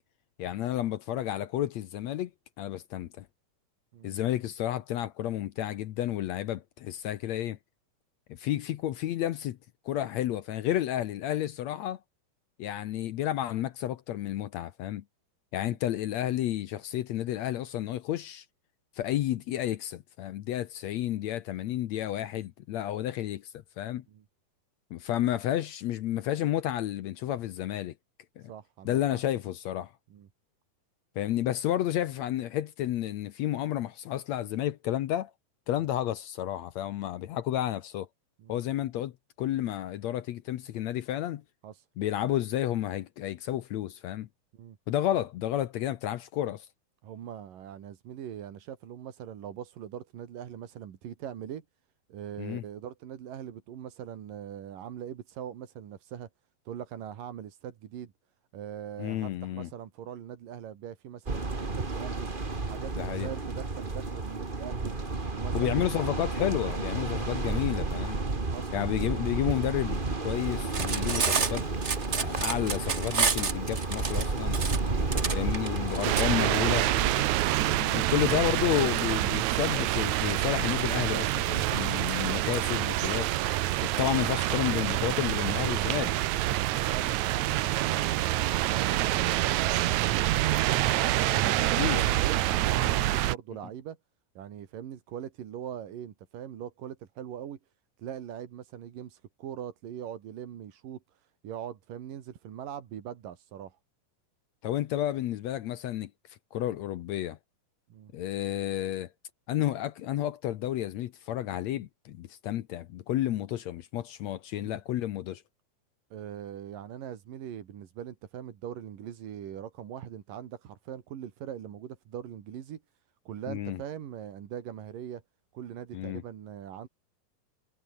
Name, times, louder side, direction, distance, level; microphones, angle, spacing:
voice 1, 0.4-2.3 2.6-3.3 4.0-7.6 8.3-9.6 9.9-12.0 12.6-15.0 15.5-18.5 19.0-24.0 24.9-27.9 28.4-28.5 28.9-29.9 31.2-35.3 35.7-38.1 38.5-39.1 39.4-41.4 42.0-44.3 44.9-46.7 52.4-52.6 59.0-59.7 63.0-63.3 65.5-68.2 68.7-71.7 72.1-74.6 75.3-76.9 77.6-83.3 83.8-86.2 91.4-92.0 104.6-107.4 108.1-109.1 109.5-115.4 123.5-123.8 125.9-126.2, left 12 dB, 70° left, 1.9 m, -31 dB
voice 2, 28.5-29.2 30.1-30.3 38.4-38.6 41.6-41.9 44.5-44.8 47.0-51.7 52.1-56.3 56.7-58.1 58.5-62.3 62.7-64.9 65.3-65.8 68.5-68.8 86.8-90.8 91.2-94.0 94.4-97.6 98.0-103.8 107.9-108.1 114.6-114.8 116.1-122.8 123.3-125.2 125.5-126.9, right 10 dB, 90° right, 3.7 m, -41 dB
sound 1, 61.3-77.2, right 3 dB, 20° right, 1.6 m, -32 dB
Cutlery silverware, 70.6-76.2, right 5 dB, 50° right, 0.8 m, -29 dB
sound 2, 76.0-93.4, right 15 dB, 70° right, 2.0 m, -27 dB
omnidirectional pair, 3.7 m